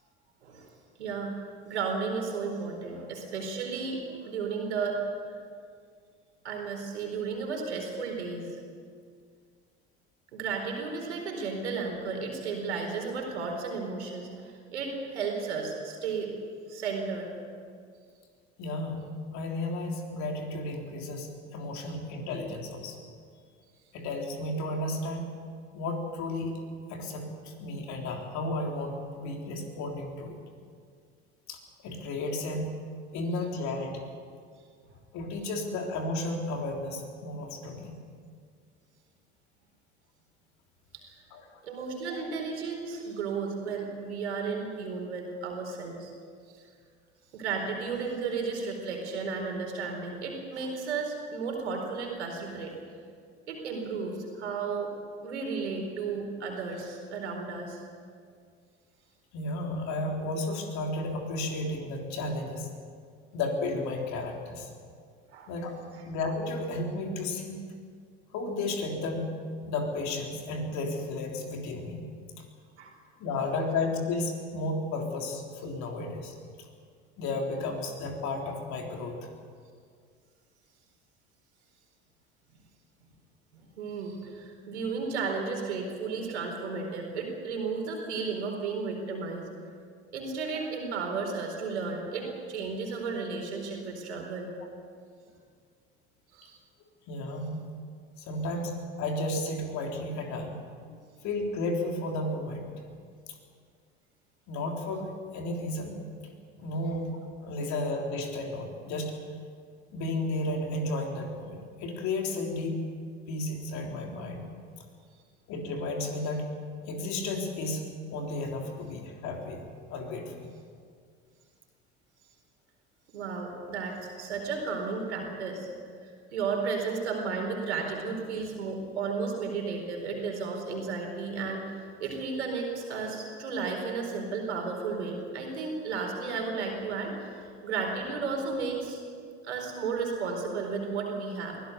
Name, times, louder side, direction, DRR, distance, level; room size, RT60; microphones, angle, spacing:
voice 1, 1.0-5.1 6.4-8.6 10.3-16.3 16.7-17.3 40.9-41.2 41.6-46.1 46.5-46.6 47.3-52.7 53.5-54.9 55.2-57.8 65.3-65.5 72.8-72.9 83.8-89.5 90.1-94.5 96.3-96.6 123.1-125.7 126.0-139.0 139.4-141.6, right 4 dB, 80° right, 2 dB, 4.4 m, -33 dB
voice 2, 18.6-19.0 19.3-23.0 23.9-25.3 25.7-26.6 26.9-30.4 31.5-32.8 33.1-34.1 35.1-38.0 41.3-41.6 42.1-42.2 59.3-62.7 63.3-64.7 65.5-67.6 68.3-72.1 73.2-76.4 77.2-79.2 97.1-97.6 98.2-100.6 101.2-102.7 103.3-103.4 104.5-106.0 106.6-107.1 107.4-109.2 109.9-112.9 113.3-114.5 115.5-116.5 116.8-119.6 119.9-120.5, left 2 dB, 55° left, 2 dB, 3.6 m, -33 dB
23.0 x 16.5 x 6.9 m, 2.1 s
figure-of-eight pair, 65°, 33 cm